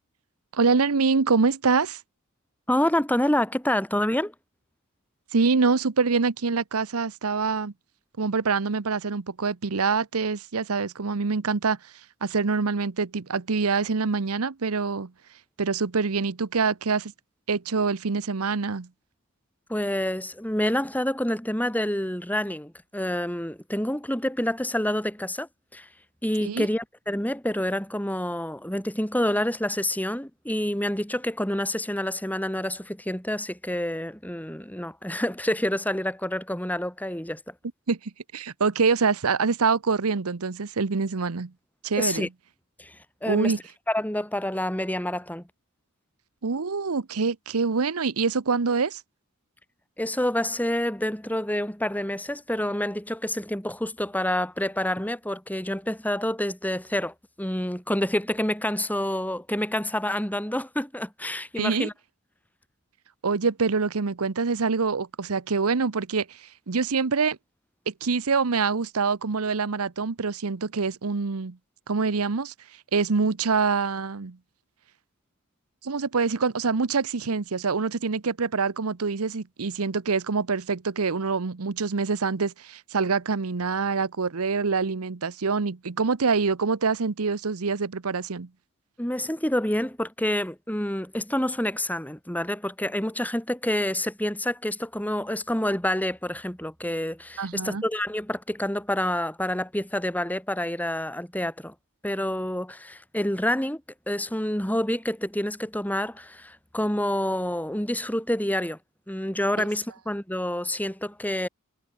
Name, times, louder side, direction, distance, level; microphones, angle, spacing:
voice 1, 0.5-2.0 5.3-7.7 8.2-11.9 12.2-15.1 15.6-17.1 17.5-18.9 26.4-26.7 37.9-38.0 38.3-41.5 41.8-42.3 43.3-43.6 46.4-49.0 61.5-61.9 63.2-67.4 67.9-71.6 71.9-72.5 72.9-74.4 75.8-88.5 97.4-97.8 109.6-109.7, right 4 dB, 90° right, 0.8 m, -25 dB
voice 2, 2.7-4.3 19.7-25.9 26.2-37.4 42.0-42.3 42.8-43.0 43.2-43.6 43.9-45.4 50.0-61.9 89.0-101.7 102.0-103.8 104.1-108.8 109.1-111.5, left 1 dB, 5° left, 3.5 m, -28 dB
head